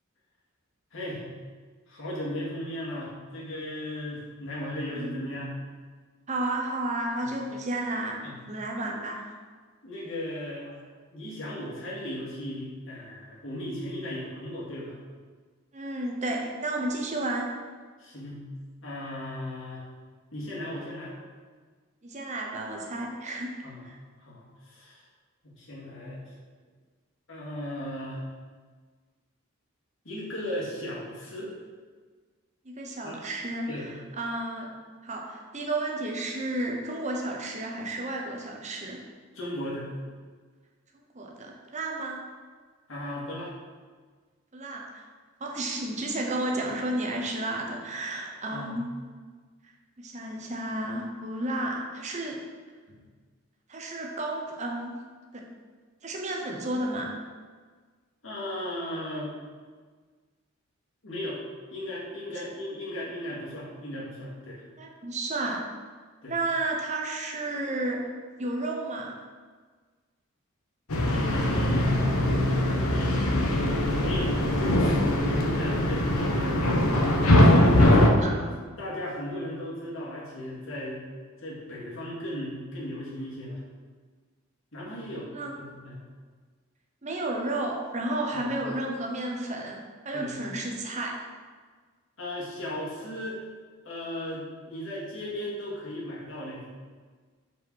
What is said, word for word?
嘿，好久没碰面了，这个来玩个游戏怎么样？好啊，好啊，好久不见啦，我们来玩吧。那个你想我猜那个游戏，呃，我们以前应该也玩过，对吧？嗯，对，那我们继续玩，行，啊、你先来，我先来。你先来吧，我猜。啊、好，我先来。呃，一个小吃一个小啊，吃，对，嗯，好，第一个问题是中国小吃还是外国小吃？中国的中国的，辣吗？啊，不辣，不辣。哦，你之前跟我讲说你爱吃辣的，嗯，嗯，我想一下，不辣，它是它是高，嗯，对，它是面粉做的吗？啊，没有，应该应该应应该应该不算，应该不算，对应该不算。对。那它是有肉吗？嗯，呃，对，大家很多人都知道，而且在在北方更更流行一些吧，南方也有，那就是嗯没有肉，然后还没嗯，有任何面粉，它就对纯是菜。啊、小吃呃你在街边都可以买到那种，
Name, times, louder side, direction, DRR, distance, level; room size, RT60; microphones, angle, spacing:
voice 1, 0.9-1.2 1.9-5.6 7.2-7.3 8.2-8.3 8.8-8.9 9.8-10.7 11.1-15.0 18.0-18.4 18.8-19.8 20.3-21.2 23.6-23.8 24.2-25.0 25.4-26.4 27.3-28.2 30.0-31.5 33.0-33.2 33.7-34.0 39.3-39.9 42.9-43.5 48.5-48.8 52.9-53.0 58.2-59.3 61.0-61.4 61.7-64.6 66.2-66.3 71.0-72.0 73.9-76.6 76.9-78.5 78.8-81.0 81.4-83.6 84.7-86.0 88.3-88.5 90.1-90.3 92.2-93.4 93.8-96.6, left 1 dB, 65° left, -6 dB, 2.2 m, -36 dB
voice 2, 4.9-5.2 6.3-9.3 15.7-17.5 22.0-23.5 23.8-23.9 32.6-34.7 35.0-39.0 41.1-42.2 44.5-45.1 45.4-48.9 50.0-52.4 53.7-55.0 55.3-55.5 56.0-57.1 64.8-65.6 66.3-68.0 68.4-69.2 77.8-78.3 85.3-85.6 87.0-91.2, right 2 dB, 35° right, 1 dB, 0.9 m, -32 dB
sound 1, 70.9-78.1, left 1 dB, 85° left, 1.0 m, -22 dB
5.2 x 4.9 x 6.1 m, 1.5 s
head